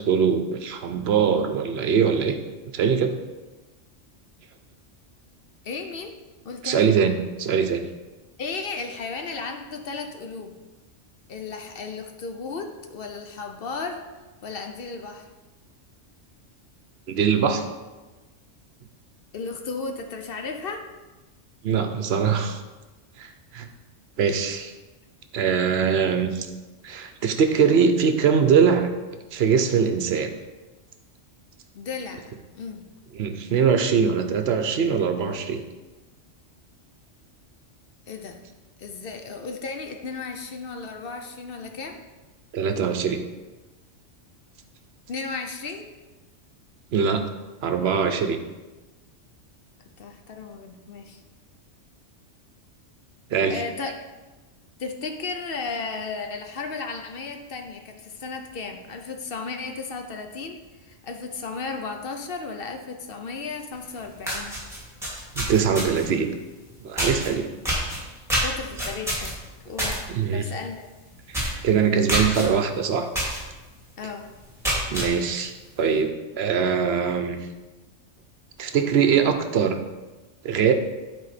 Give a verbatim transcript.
تقولوا الحبار ولا ايه ولا ايه؟ بتهيألي كده. ايه مين؟ قول اسألي تاني. تاني اسألي تاني. ايه الحيوان اللي عنده ثلاث قلوب؟ الح... الاخطبوط ولا الحبار ولا قنديل البحر؟ دي البحر؟ الاخطبوط انت مش عارفها؟ لا بصراحة. ماشي. آم، تفتكري في كم ضلع في جسم الإنسان؟ ضلع. مم. اتنين وعشرين ولا تلاتة وعشرين ولا أربعة وعشرين؟ ايه ده؟ ازاي؟ قول تاني، اتنين وعشرين ولا اربعة وعشرين ولا كام؟ تلاتة وعشرين. اتنين وعشرين. لا، أربعة وعشرين. كنت هحترم ما بينهم. ماشي. آه تاني. طيب، تفتكر آه، الحرب العالمية التانية كانت في سنة كام؟ ألف وتسعمية وتسعة وتلاتين، ألف وتسعمية وأربعتاشر ولا ألف وتسعمية وخمسة وأربعين؟ تسعة وتلاتين. عرفتها دي. شاطر في التاريخ ده. قول. طب مم. اسأل. كده أنا كسبان فرق واحدة صح؟ اه ماشي. طيب آم، تفتكري إيه أكتر غاب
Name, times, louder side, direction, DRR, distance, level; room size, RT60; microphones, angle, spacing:
voice 1, 0.1-2.4 2.7-3.2 6.6-7.9 17.1-17.6 21.6-22.6 23.2-23.7 24.2-24.7 25.3-26.5 26.8-28.9 29.3-30.3 33.1-35.6 42.5-43.2 46.9-47.2 47.6-48.4 53.3-53.6 65.3-66.3 66.8-67.5 70.1-70.5 71.3-73.1 74.9-77.4 78.6-79.8 80.4-80.7, right 6 dB, 65° right, 7 dB, 0.9 m, -22 dB
voice 2, 5.6-6.1 6.4-6.9 8.4-10.5 11.3-14.0 14.4-15.3 19.3-20.9 24.3-24.5 31.8-32.8 38.1-38.4 38.8-42.0 45.1-45.9 50.0-51.2 53.5-53.9 54.8-64.5 68.4-69.4 69.6-70.0 70.3-70.9 74.0-74.3, left 4 dB, 55° left, 5 dB, 0.8 m, -34 dB
sound 1, 63.8-63.9 64.2-66.1 67.0-67.3 67.6-70.0 70.3-70.6 70.9-71.0 71.3-71.6 72.1-72.4 73.1-73.4 73.8-73.9 74.4-75.1, equal, ahead, 2.3 m, -27 dB
9.4 x 4.1 x 4.1 m, 1.2 s
omnidirectional pair, 1.3 m